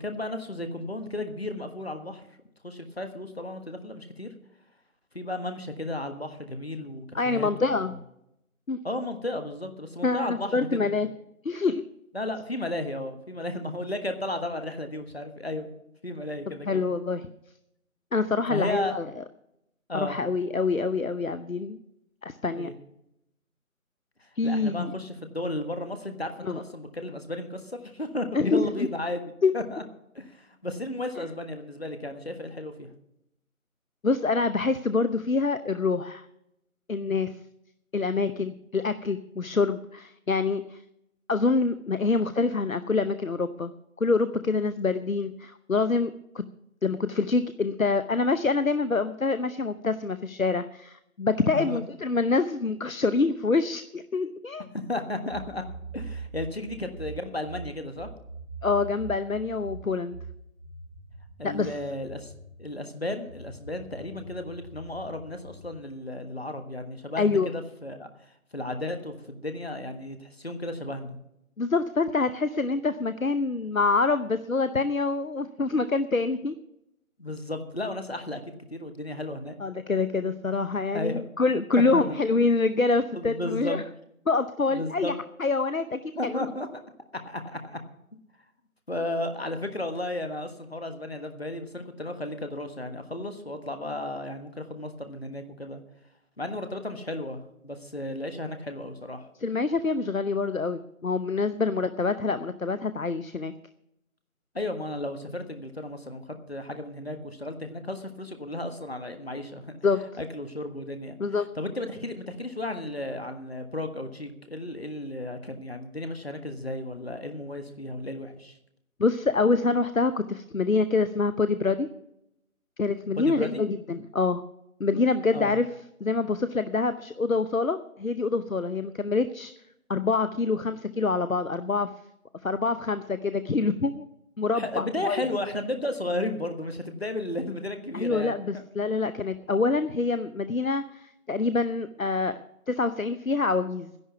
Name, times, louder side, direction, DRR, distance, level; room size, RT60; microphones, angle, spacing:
voice 1, 0.0-2.2 2.6-4.3 5.1-7.9 8.8-10.9 12.1-15.7 16.0-16.8 18.5-19.0 19.9-20.2 22.5-22.7 24.2-29.2 29.5-29.8 30.1-32.9 51.5-51.8 54.9-55.6 55.9-58.1 61.4-62.3 62.6-68.1 68.5-71.2 77.2-78.4 78.7-79.5 80.9-81.2 81.9-82.2 83.1-83.8 84.7-85.2 86.1-86.8 87.2-87.8 88.9-95.8 96.4-99.3 104.5-109.8 110.2-111.2 111.6-118.6 123.2-123.6 125.3-125.5 134.5-138.6, left 1 dB, 45° left, 7 dB, 1.4 m, -34 dB
voice 2, 7.1-7.9 8.7-8.8 10.0-11.1 11.4-11.8 16.7-17.3 18.1-19.1 19.9-21.8 22.2-22.7 24.4-24.9 26.4-26.6 28.3-28.9 29.4-29.5 31.2-31.3 34.0-36.2 36.9-37.3 37.9-40.8 41.3-43.7 44.0-46.4 46.8-54.7 58.6-60.2 61.4-61.8 67.2-67.5 71.6-76.5 79.6-83.8 84.3-86.4 99.4-103.5 109.8-110.0 111.2-111.5 119.0-121.9 122.8-124.4 124.8-125.7 126.0-129.5 129.9-131.9 132.4-134.1 134.4-135.2 137.9-142.4 142.7-143.9, left 4 dB, 70° left, 12 dB, 0.8 m, -26 dB
Don Gorgon (Bass), 55.3-62.6 63.3-65.7, right 3 dB, 20° right, 3.5 m, -42 dB
12.5 x 11.0 x 5.8 m, 0.80 s
figure-of-eight pair, 175°, 42 cm